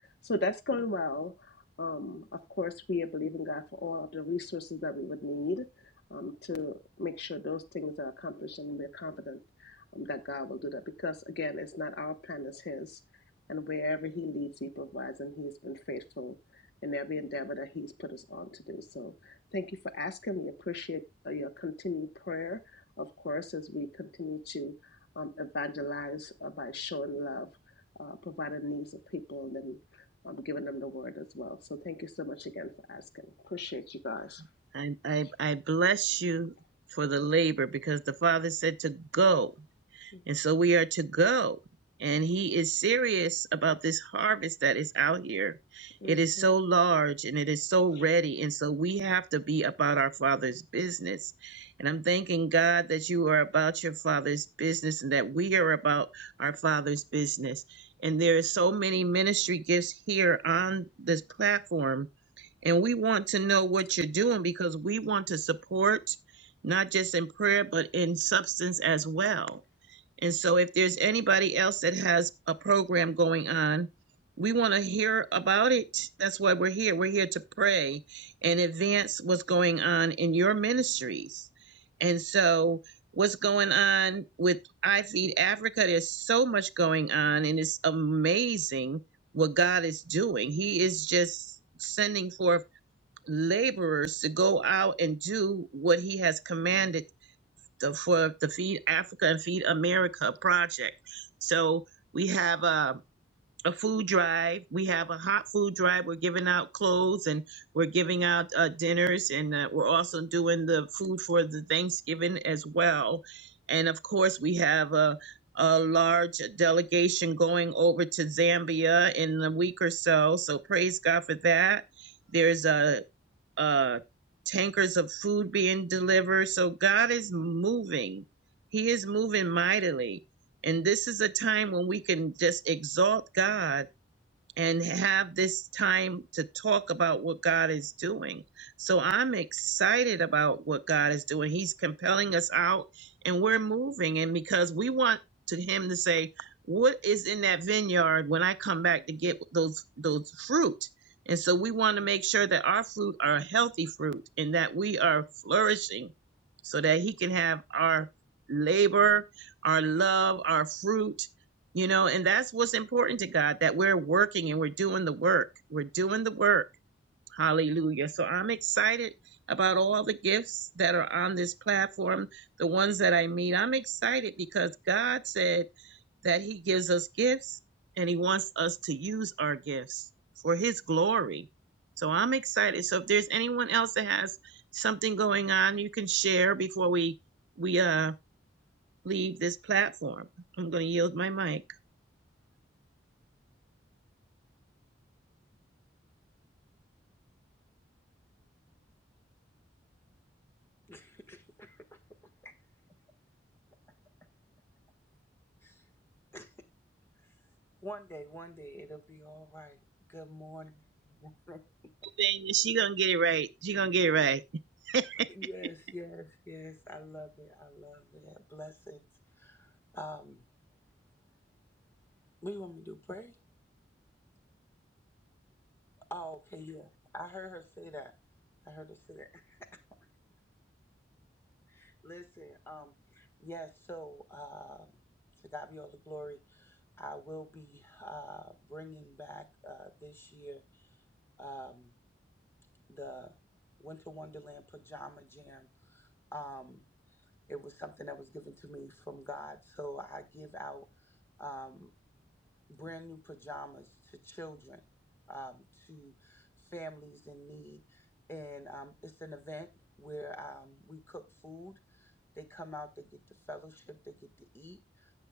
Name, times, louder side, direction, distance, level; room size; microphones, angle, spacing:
voice 1, 0.2-1.3 1.8-5.7 6.1-13.0 13.5-16.4 16.8-24.7 25.2-27.5 28.0-29.8 30.2-33.0 33.4-34.4 40.1-40.2 46.0-46.5, left 2 dB, 65° left, 1.1 m, -36 dB
voice 2, 34.7-36.5 36.9-39.5 40.0-41.6 42.0-62.1 62.6-66.2 66.6-69.6 70.2-73.9 74.4-81.5 82.0-82.8 83.1-89.0 89.3-92.6 93.3-97.0 97.8-101.8 102.1-103.0 103.6-123.0 123.6-124.0 124.5-128.2 128.7-130.2 130.6-133.9 134.6-145.2 145.5-150.9 151.3-156.1 156.6-158.1 158.5-161.3 161.7-166.7 167.3-169.1 169.5-175.7 176.2-177.6 178.0-180.0 180.4-181.5 182.0-184.3 184.7-187.1 187.6-188.1 189.0-190.3 190.6-191.6 212.2-214.4 214.9-215.3, right 5 dB, 70° right, 0.5 m, -27 dB
voice 3, 200.9-202.0 205.6-205.8 206.3-206.5 207.8-209.8 210.1-210.7 211.1-211.6 215.3-219.1 219.4-220.4 222.4-223.4 226.1-228.1 228.6-229.7 231.7-235.0 235.4-240.9 241.4-241.9 242.9-243.3 243.8-246.9 247.5-251.9 252.7-254.8 255.3-259.7 260.0-265.1, equal, 15° left, 1.4 m, -46 dB
17.0 x 6.5 x 2.2 m
head